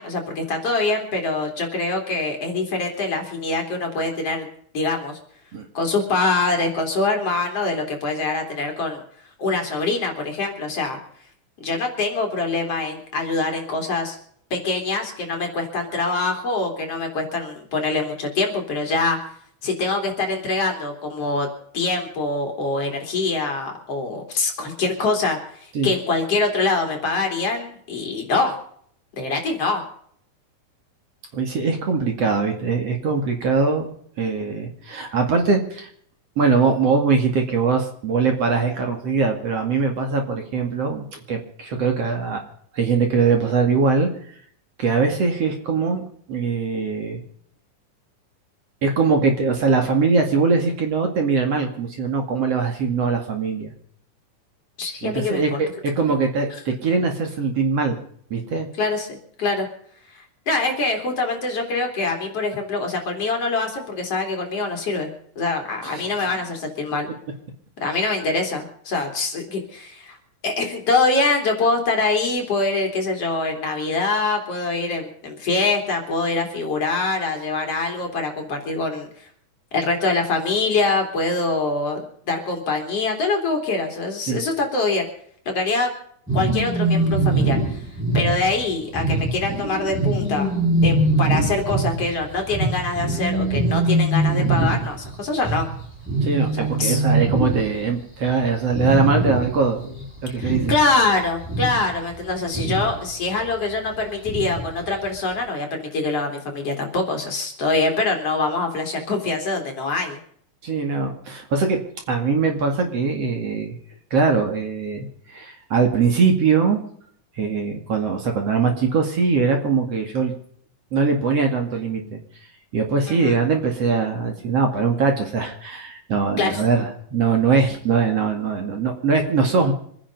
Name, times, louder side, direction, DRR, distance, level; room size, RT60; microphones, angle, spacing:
voice 1, 0.0-4.5 4.7-5.2 5.7-9.0 9.4-11.0 11.6-14.2 14.5-19.2 19.6-21.5 21.7-28.6 29.2-29.8 54.8-55.6 58.8-59.7 60.1-67.1 67.8-70.2 70.4-79.3 79.7-85.1 85.5-85.9 86.3-87.8 88.1-90.5 90.8-95.7 96.8-97.0 100.3-110.2 123.1-123.3 126.4-126.6, left 3 dB, 45° left, 3 dB, 4.1 m, -24 dB
voice 2, 31.3-33.9 34.2-35.9 36.4-42.4 42.7-44.4 44.8-46.0 46.3-47.2 48.8-53.7 55.0-58.0 58.3-58.7 65.8-66.0 84.3-84.4 96.2-100.7 110.6-111.8 112.1-113.8 114.1-116.8 117.4-120.4 120.9-122.2 122.7-129.7, right 4 dB, 50° right, 4 dB, 3.0 m, -21 dB
sound 1, 86.3-98.0 98.3-98.4 98.7-99.7 100.0-101.0 101.4-103.0 104.2-104.7 105.1-105.2, right 2 dB, 5° right, 5.2 m, -22 dB
25.5 x 10.0 x 5.3 m, 0.62 s
omnidirectional pair, 3.8 m